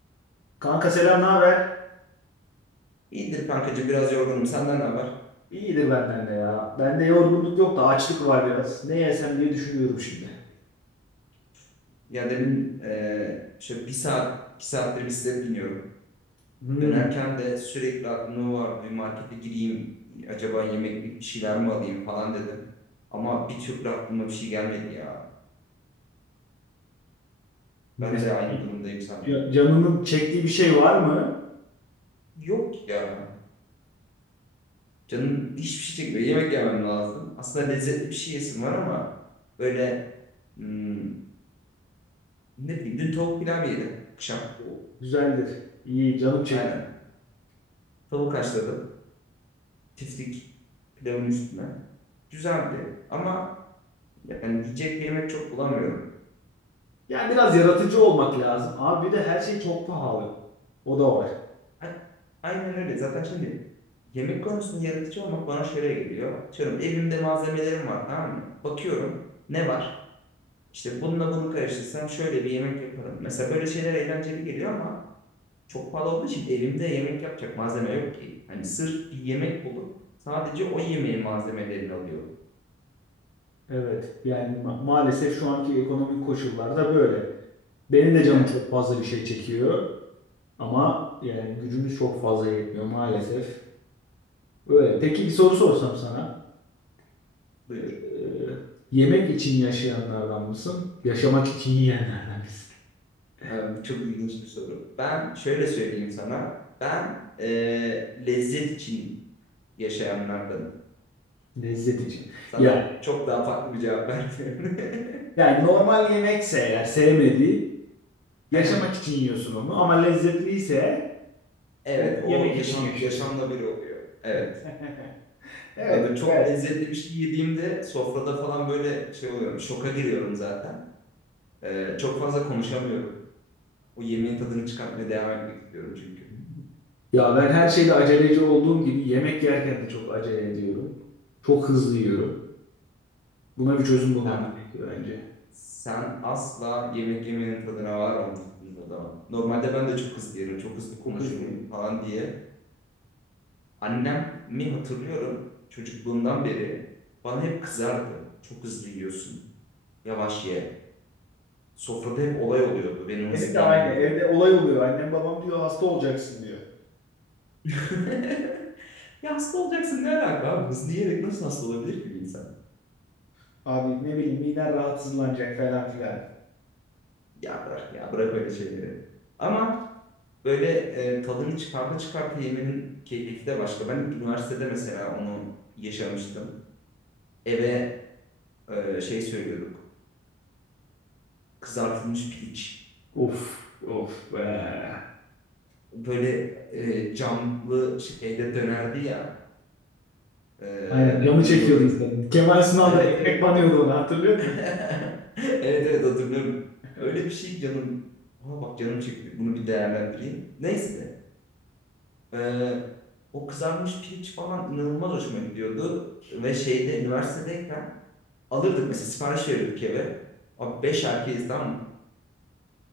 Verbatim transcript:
Kanka selam, ne haber? İyidir kankacığım, biraz yorgunum. Senden ne haber? İyidir benden de ya. Bende yorgunluk yok da açlık var biraz. Ne yesem diye düşünüyorum şimdi. Ya demin eee şöyle bir saat, iki saattir bisiklet biniyorum. Hmm. Dönerken de sürekli aklımda var. Bir markete gireyim, acaba yemek bir şeyler mi alayım falan dedim. Ama bir türlü aklıma bir şey gelmedi ya. Ben de Mesela aynı durumdayım seninle. ca- canının çektiği bir şey var mı? Yok ya. Canım hiçbir şey çekmiyor. Yemek yemem lazım. Aslında lezzetli bir şey yesim var ama böyle hmm, ne bileyim, dün tavuk pilav yedim akşam. Güzeldir. İyi, canım çekti. Aynen. Tavuk haşladım. Tiftik pilavın üstüne. Güzeldi ama yani yiyecek bir yemek çok bulamıyorum. Yani biraz yaratıcı olmak lazım. Abi bir de her şey çok pahalı. O da var. A- Aynen öyle. Zaten şimdi yemek konusunda yaratıcı olmak bana şöyle geliyor. Atıyorum, evimde malzemelerim var, tamam mı? Bakıyorum ne var? İşte bununla bunu karıştırsam şöyle bir yemek yaparım. Mesela böyle şeyler eğlenceli geliyor ama çok pahalı olduğu için elimde yemek yapacak malzeme yok ki. Hani sırf bir yemek bulup sadece o yemeğin malzemelerini alıyorum. Evet. Yani ma- maalesef şu anki ekonomik koşullarda böyle. Benim de canım çok fazla bir şey çekiyor. Ama yani gücümüz çok fazla yetmiyor maalesef. Öyle. Peki bir soru sorsam sana. Buyur. Ee, Yemek için yaşayanlardan mısın? Yaşamak için yiyenlerden misin? Ee, bu çok ilginç bir soru. Ben şöyle söyleyeyim sana. Ben eee, lezzet için yaşayanlardanım. Lezzet için. Ya, Sana çok daha farklı bir cevap verdim. yani normal yemekse eğer sevmediği yaşamak için yiyorsun onu ama lezzetliyse Evet, o yemek için yaşam, yaşıyorsun. yaşamla biri oluyor. Evet. Ya Evet, böyle çok evet. lezzetli bir şey yediğimde sofrada falan böyle şey oluyorum. Şoka giriyorum zaten. Ee, çok fazla konuşamıyorum. O yemeğin tadını çıkartmaya devam etmek istiyorum çünkü. Ya ben her şeyde aceleci olduğum gibi yemek yerken de çok acele ediyorum. Çok hızlı yiyorum. Buna bir çözüm bulmam Sen, gerekiyor bence. sen asla yemek yemenin tadına varmamışsın o zaman. Normalde ben de çok hızlı yerim, çok hızlı Çok hızlı. konuşurum falan diye. Annemi hatırlıyorum, çocukluğumdan beri bana hep kızardı. Çok hızlı yiyorsun. Yavaş ye. Sofrada hep olay oluyordu benim hızlı Evde aynı. yememle. Evde olay oluyor. Annem babam diyor hasta olacaksın diyor. Ya hasta olacaksın, ne alaka abi? Hızlı yiyerek nasıl hasta olabilir ki bir insan? Abi ne bileyim miden rahatsızlanacak falan filan. Ya bırak ya, bırak öyle şeyleri. Ama böyle e, tadını çıkarta çıkarta yemenin keyfi de başka. Ben üniversitede mesela onu yaşamıştım. Eve e, şey söylüyorduk. Kızartılmış piliç. Of of be. Böyle e, camlı şeyde dönerdi ya. Aynen E, canı çekiyordu Bunu insanın. Kemal Sunal da evet, ekmek evet. banıyordu onu hatırlıyor musun? Evet, evet, hatırlıyorum. Öyle bir şey canım. Aa, bak canım çekti. Bunu bir değerlendireyim. Neyse. Ee, O kızarmış pirinç falan inanılmaz hoşuma gidiyordu. Ve şeyde, üniversitedeyken alırdık mesela, sipariş verirdik eve. Abi beş erkeğiz, tamam mı?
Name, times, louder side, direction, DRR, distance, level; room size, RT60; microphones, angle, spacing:
voice 1, 0.6-1.6 5.5-10.3 16.6-17.0 28.0-28.2 28.5-28.6 29.2-31.3 44.6-45.5 45.8-46.6 57.1-60.3 60.9-61.3 83.7-84.0 84.2-87.2 87.9-89.8 90.6-91.0 91.2-93.5 94.7-96.3 97.8-98.6 98.9-102.6 103.4-103.5 111.6-112.8 115.4-117.6 118.5-121.0 122.0-123.2 124.8-125.1 125.4-126.5 136.3-136.6 137.1-140.9 141.4-142.3 143.6-144.5 144.7-145.2 151.1-151.6 163.3-166.6 173.7-176.2 193.1-195.0 200.9-204.6, left 2 dB, 75° left, -3 dB, 0.5 m, -22 dB
voice 2, 3.1-5.1 12.1-13.3 13.6-14.3 14.6-15.8 16.8-19.8 20.1-22.6 23.1-25.2 28.0-29.4 32.4-33.3 35.1-39.0 39.6-40.0 40.6-41.1 42.6-43.9 44.2-44.4 46.5-46.8 48.1-48.8 50.0-50.3 51.0-51.8 52.3-53.4 54.2-56.0 61.8-61.9 62.4-63.5 64.1-69.1 69.5-69.9 70.7-74.9 75.7-79.8 80.3-82.2 88.3-88.4 97.7-97.8 103.5-106.5 106.8-107.1 107.4-109.1 109.8-110.7 112.5-112.8 113.1-115.2 118.5-118.8 121.8-124.0 124.2-124.5 125.8-130.8 131.6-133.1 134.0-136.1 144.2-144.4 145.8-152.3 153.8-155.4 155.8-156.8 157.2-158.2 158.6-159.4 160.0-160.6 161.8-164.2 167.6-172.5 177.4-178.9 179.4-179.7 180.4-185.4 185.8-186.5 187.5-187.8 188.7-189.6 191.6-192.7 195.9-196.4 196.7-199.2 200.6-201.8 202.8-203.6 204.4-205.1 205.4-206.5 207.0-208.0 208.4-211.1 212.3-212.8 213.3-217.8 218.5-220.1 220.6-221.8, left 1 dB, 40° left, -1 dB, 0.7 m, -28 dB
3.3 x 2.4 x 2.7 m, 0.79 s
head